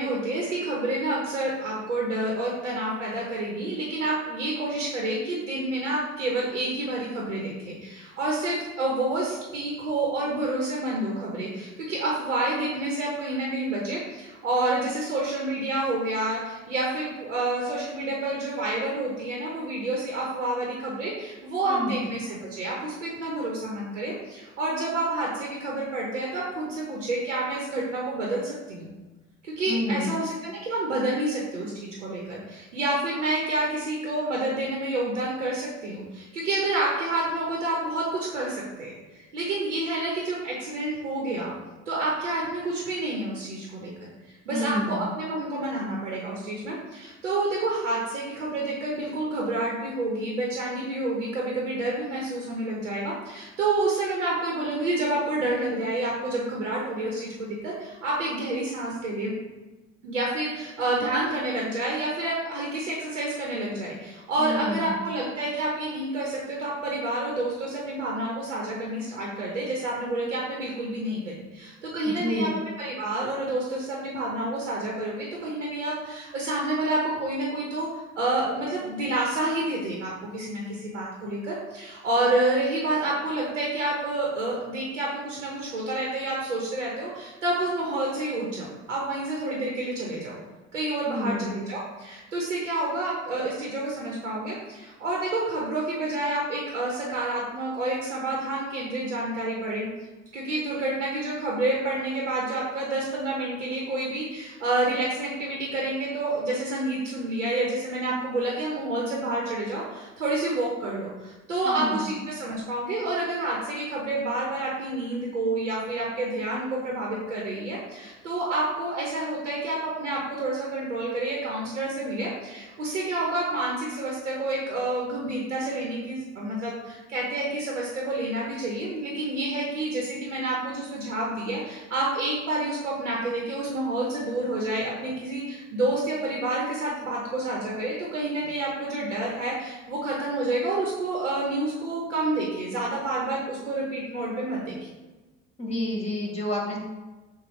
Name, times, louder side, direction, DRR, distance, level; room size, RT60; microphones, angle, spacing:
voice 1, 0.0-28.9 29.4-41.5 41.9-59.3 60.0-90.3 90.7-99.9 100.3-144.7, right 2 dB, 85° right, -3 dB, 0.9 m, -29 dB
voice 2, 21.7-22.0 29.7-30.1 44.5-45.0 64.4-65.0 72.0-72.5 91.1-91.5 111.6-112.0 145.6-146.8, left 1 dB, 20° left, 0 dB, 1.4 m, -29 dB
6.7 x 2.3 x 3.1 m, 1.2 s
hypercardioid pair, 65°, 36 cm